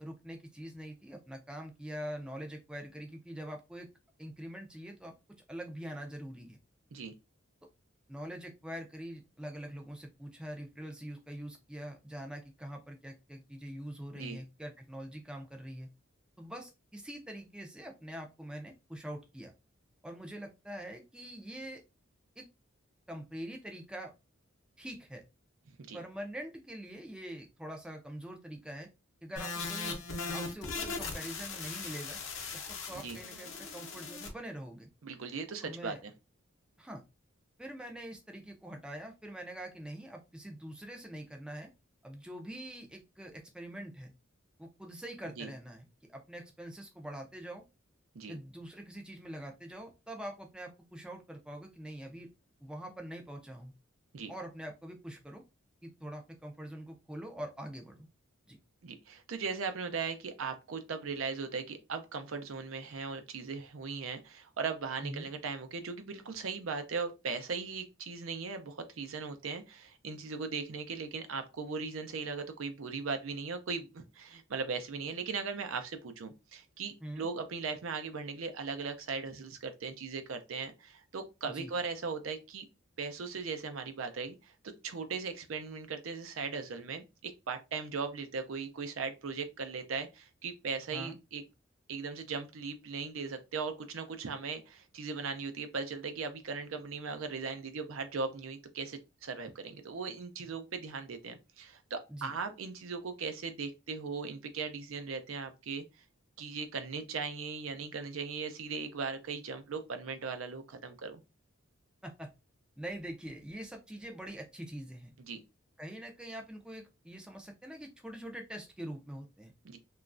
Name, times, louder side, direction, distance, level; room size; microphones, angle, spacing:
voice 1, 0.0-3.9 4.2-5.1 5.5-6.6 8.1-15.9 16.4-19.5 20.0-21.8 22.4-22.5 23.1-24.1 24.8-25.2 25.9-28.9 29.2-30.0 30.3-32.2 32.5-34.9 35.6-36.0 36.8-37.0 37.6-41.7 42.0-44.1 44.6-45.9 46.1-47.6 48.3-52.3 52.6-53.7 54.3-55.4 55.8-58.1 58.5-58.6 65.0-65.3 77.0-77.3 81.5-81.7 90.9-91.2 102.1-102.3 112.0-112.3 112.8-115.1 115.8-119.5, right 1 dB, 5° right, 0.3 m, -44 dB
sound 1, 29.4-34.3, left 4 dB, 65° left, 0.7 m, -39 dB
voice 2, 35.0-36.1 45.4-45.5 48.1-48.4 54.1-54.3 58.8-82.6 83.0-91.4 91.9-105.8 106.4-111.2 115.3-115.4 119.6-119.8, right 5 dB, 75° right, 0.5 m, -38 dB
3.0 x 2.3 x 2.4 m
head